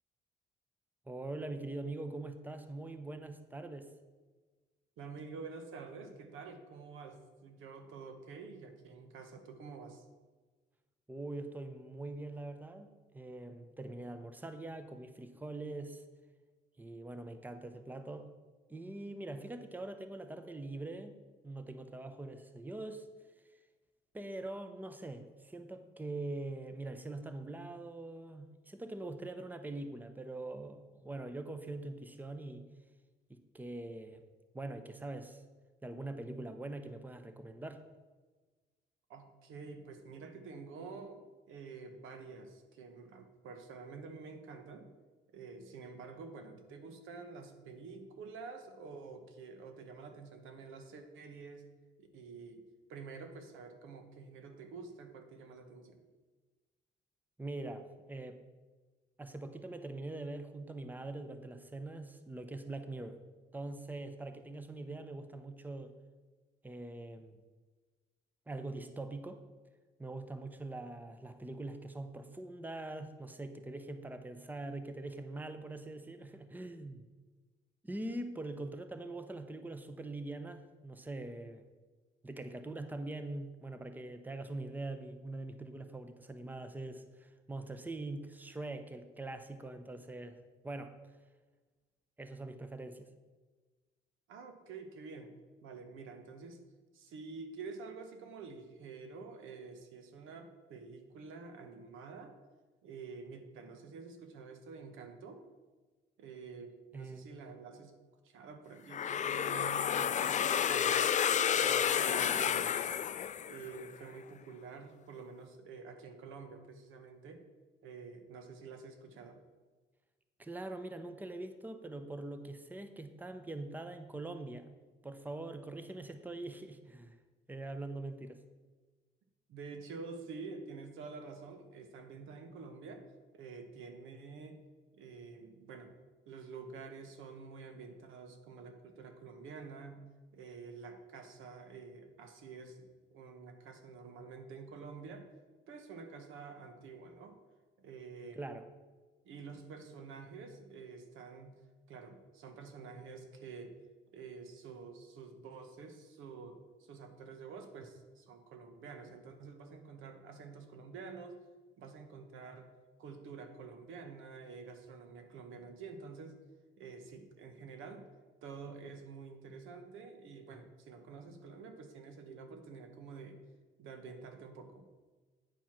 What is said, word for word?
Hola, mi querido amigo, ¿cómo estás? Muy buenas tardes. Hola amigo, buenas tardes, ¿qué tal? ¿Cómo vas? Yo todo ok, y aquí en casa, ¿tú cómo vas? Uy, yo estoy muy bien, la verdad. Em, terminé de almorzar ya con mis frijoles y bueno, me encanta ese plato. Y mira, fíjate que ahora tengo la tarde libre, no tengo trabajo, gracias a Dios, pero no sé, siento que, mira, el cielo está nublado, y siento que me gustaría ver una película, pero bueno, yo confío en tu intuición y, y que, bueno, y que sabes de alguna película buena que me puedas recomendar. Ok, pues mira que tengo eh, varias que a- personalmente a mí me encantan. Eh, sin embargo, bueno, ¿a ti te gustan las películas o, que, o te llama la atención también las series? Y primero, pues saber como qué género te gusta, cuál te llama la atención. Mira, eh, hace poquito me terminé de ver junto a mi madre durante las cenas lo que es Black Mirror. Entonces, para que tengas una idea, me gusta mucho eh, algo distópico. Me gustan mucho la- las películas que son profundas, no sé, que te dejen para pensar, que te dejen mal, por así decir. Y por el contrario, también me gustan las películas súper livianas, no sé, de caricaturas también. Bueno, para que te hagas una idea, mi- una de mis películas favoritas animadas es Monster inc, Shrek, el clásico. Entonces, bueno, esas son mis preferencias. Ah, ok, qué bien. Vale, mira, entonces, si quieres algo así como ligero, eh, si es una película animada, eh, mira, no sé si has escuchado esta de Encanto, eh, no sé si la, la has escuchado por allí, creo que es una, una serie que eh, fue muy popular, por lo menos eh, aquí en Colombia, precisamente. Eh, no sé si la has escuchado. Claro, mira, nunca la he visto, pero por lo que sé es que está ambientada en Colombia. Por favor, corrígeme si estoy eh, hablando mentiras. De hecho, sí, tienes toda la razón. Está ambientada en Colombia. eh, tiene, eh, bueno, los lugares son muy ambientados como la cultura colombiana. eh, la casa, eh, así es una casa normalmente en Colombia, pues una casa antigua, ¿no? Eh, Claro. y los personajes eh, están, claro, son personajes que eh, sus sus voces, su- sus actores de voz, pues son colombianos. Entonces vas a encontrar acentos colombianos, vas a encontrar cultura colombiana, eh, gastronomía colombiana allí. Entonces, eh, sí, en general, todo es muy interesante. Y bueno, si no conoces Colombia, pues tienes allí la oportunidad como de, de ambientarte un poco.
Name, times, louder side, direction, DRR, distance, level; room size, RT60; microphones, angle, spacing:
voice 1, 1.1-3.9 11.1-16.0 16.8-18.3 18.7-21.2 21.4-23.1 24.1-32.7 33.3-34.2 34.5-35.4 35.8-37.8 57.4-58.4 59.2-63.2 63.5-65.9 66.6-67.4 68.5-69.4 70.0-77.0 77.8-81.6 82.2-90.4 90.6-91.0 92.2-93.1 106.9-107.3 120.4-124.7 125.0-127.2 127.5-128.4 148.4-148.6, right 2 dB, 10° right, 9 dB, 0.7 m, -43 dB
voice 2, 5.0-10.1 39.1-44.9 45.3-51.6 52.0-52.6 52.9-56.0 94.3-95.3 95.6-96.6 96.9-102.3 102.8-105.4 106.2-107.9 108.2-111.0 111.6-112.7 113.4-117.4 117.8-119.4 129.5-133.1 133.3-134.6 135.0-135.9 136.3-140.0 140.3-145.3 145.7-147.4 147.8-148.4 149.2-151.6 151.9-153.7 154.1-161.4 161.8-162.7 163.0-166.3 166.8-168.1 168.4-173.4 173.8-174.8, right 4 dB, 85° right, 7 dB, 1.0 m, -48 dB
sound 1, 108.9-113.8, left 8 dB, 40° left, 0.4 m, -30 dB
9.0 x 4.6 x 5.8 m, 1.3 s
cardioid pair, 90°, 20 cm